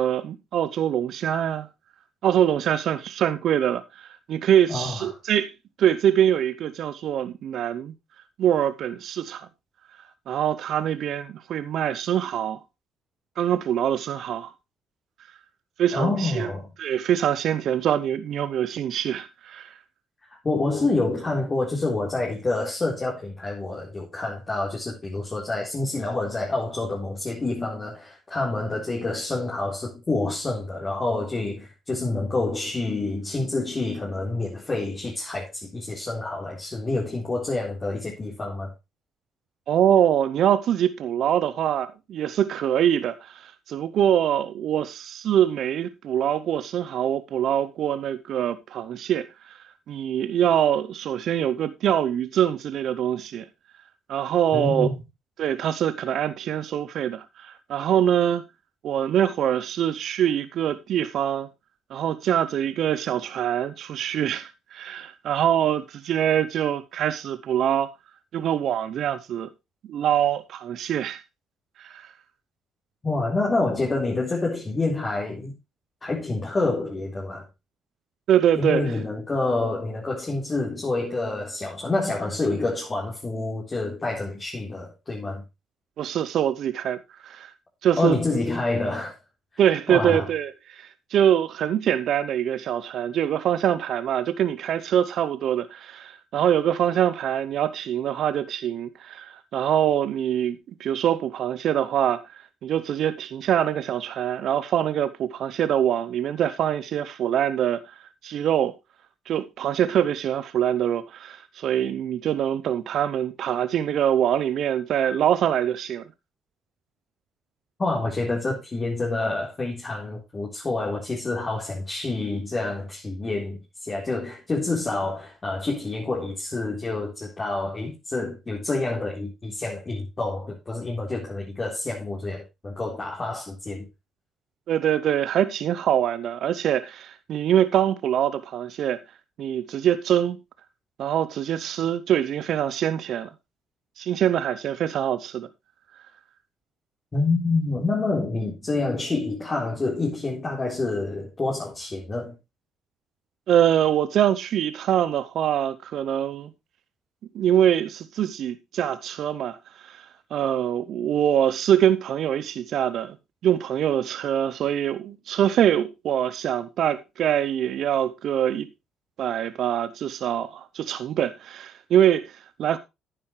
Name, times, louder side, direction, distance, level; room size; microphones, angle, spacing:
voice 1, 0.0-1.7 2.2-5.5 5.8-7.9 8.4-9.5 10.3-12.6 13.4-14.5 15.8-16.5 16.8-19.8 39.7-49.6 49.9-53.4 54.1-54.9 55.4-58.4 58.8-61.5 61.9-67.9 68.3-69.5 69.9-71.2 71.8-72.1 78.3-78.8 86.0-87.5 87.8-88.2 89.6-107.9 108.2-108.7 109.3-116.0 134.7-139.0 139.4-140.4 141.0-143.3 144.0-145.5 153.5-156.5 157.3-159.6 159.8-163.2 163.4-168.7 169.2-172.8, right 10 dB, 65° right, 0.7 m, -24 dB
voice 2, 4.7-5.1 15.9-16.7 20.4-38.7 54.5-55.0 73.0-75.5 76.0-77.5 78.5-85.4 88.0-89.2 89.9-90.3 117.8-133.9 147.1-152.4, left 2 dB, 30° left, 3.8 m, -27 dB
11.0 x 9.7 x 3.2 m
hypercardioid pair, 55°, 0 cm